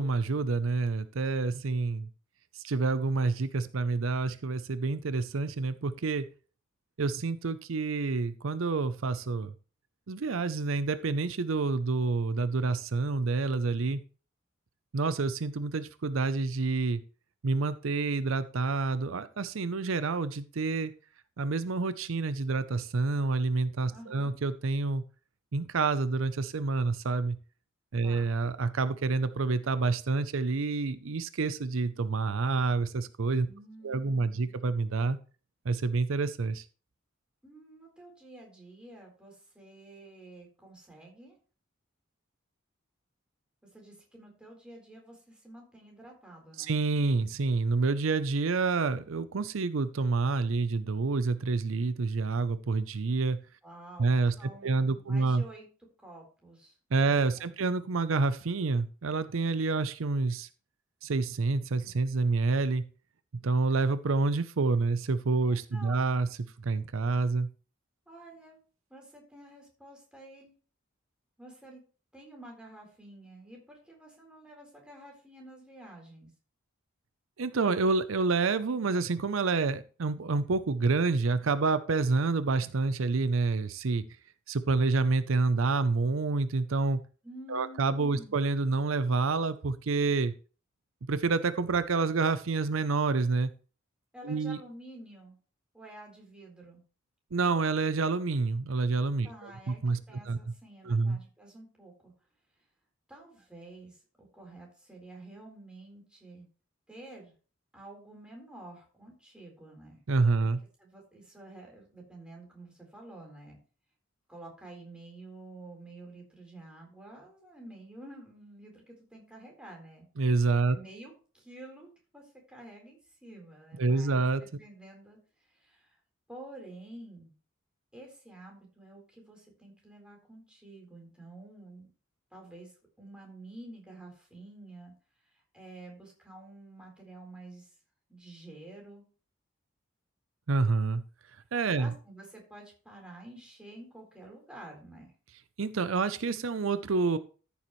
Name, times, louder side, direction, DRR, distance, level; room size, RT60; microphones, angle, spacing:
voice 1, 0.0-2.1 2.6-6.3 7.0-9.5 10.1-14.0 14.9-17.0 17.4-20.9 21.4-25.0 25.5-27.4 27.9-33.5 33.8-35.2 35.6-36.6 46.6-53.4 54.0-54.3 54.6-55.4 56.9-60.5 61.0-62.8 63.4-66.3 66.6-67.5 77.4-84.0 84.5-87.0 87.5-90.3 91.1-93.5 94.2-94.6 97.3-100.0 100.3-100.4 100.8-101.2 110.1-110.6 120.2-120.8 123.8-124.4 140.5-141.0 141.5-141.9 145.6-147.2, right 3 dB, 85° right, 13 dB, 0.6 m, -28 dB
voice 2, 23.9-24.3 28.0-28.3 33.5-34.5 37.4-41.4 43.7-46.8 53.6-55.7 56.0-56.8 57.1-57.5 65.4-66.1 68.1-68.6 68.9-70.5 71.4-71.8 72.1-76.3 87.2-88.4 94.1-95.4 95.7-96.8 99.2-102.1 103.1-106.5 106.9-107.3 107.7-110.0 110.8-113.6 114.3-120.1 120.7-121.9 122.1-124.3 124.6-126.0 126.3-127.3 127.9-131.9 132.3-134.9 135.5-137.7 138.1-139.0 141.7-145.1, right 1 dB, 5° right, -1 dB, 3.9 m, -50 dB
14.0 x 7.1 x 3.1 m, 0.37 s
head